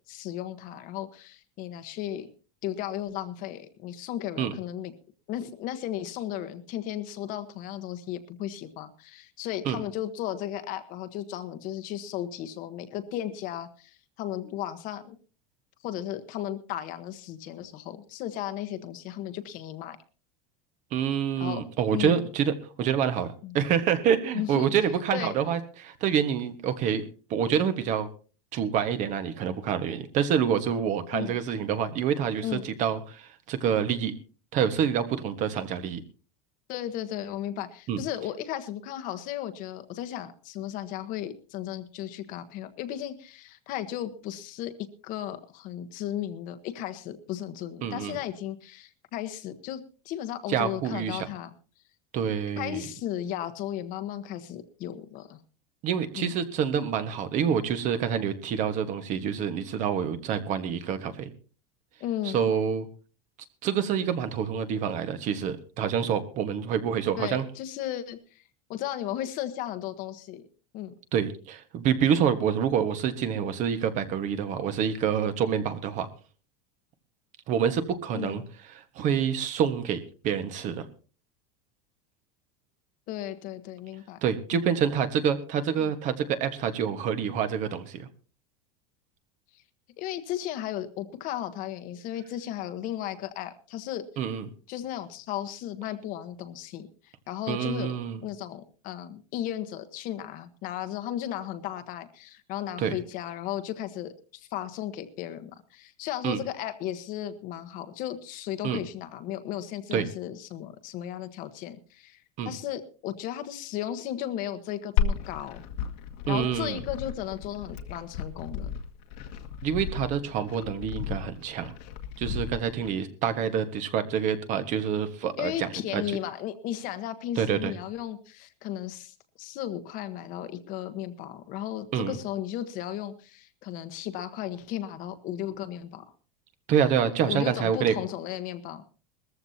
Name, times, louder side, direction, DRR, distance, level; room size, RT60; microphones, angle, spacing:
voice 1, 0.1-2.3 2.6-4.9 5.3-15.2 15.8-20.0 21.4-21.6 21.9-22.2 23.4-23.6 24.3-24.7 25.1-25.4 31.1-31.4 32.4-32.6 36.7-44.7 45.0-49.8 50.0-51.5 52.6-55.4 56.1-56.3 62.0-62.4 67.2-68.4 68.7-70.5 70.7-70.9 78.1-78.5 83.1-84.2 84.5-84.6 85.8-85.9 90.0-94.0 94.7-97.9 98.2-115.7 116.3-118.7 125.4-136.1 137.2-138.8, left 12 dB, 40° left, 9 dB, 1.2 m, -35 dB
voice 2, 20.9-27.0 27.3-28.1 28.5-34.1 34.5-36.0 37.9-38.0 47.8-48.2 50.5-51.3 52.1-52.8 55.8-61.3 62.2-62.9 63.6-67.4 71.1-76.1 77.5-78.4 78.7-80.9 84.2-88.1 94.2-94.5 97.5-98.2 102.8-102.9 106.2-106.4 108.6-108.8 109.9-110.1 112.4-112.5 116.3-116.8 119.6-121.7 122.2-126.0 127.4-127.7 131.9-132.2 136.7-137.9, right 8 dB, 35° right, 10 dB, 1.4 m, -27 dB
Glass, 115.0-122.9, left 7 dB, 70° left, 1.7 m, -33 dB
20.5 x 14.5 x 2.8 m, 0.37 s
supercardioid pair, 165°, 21 cm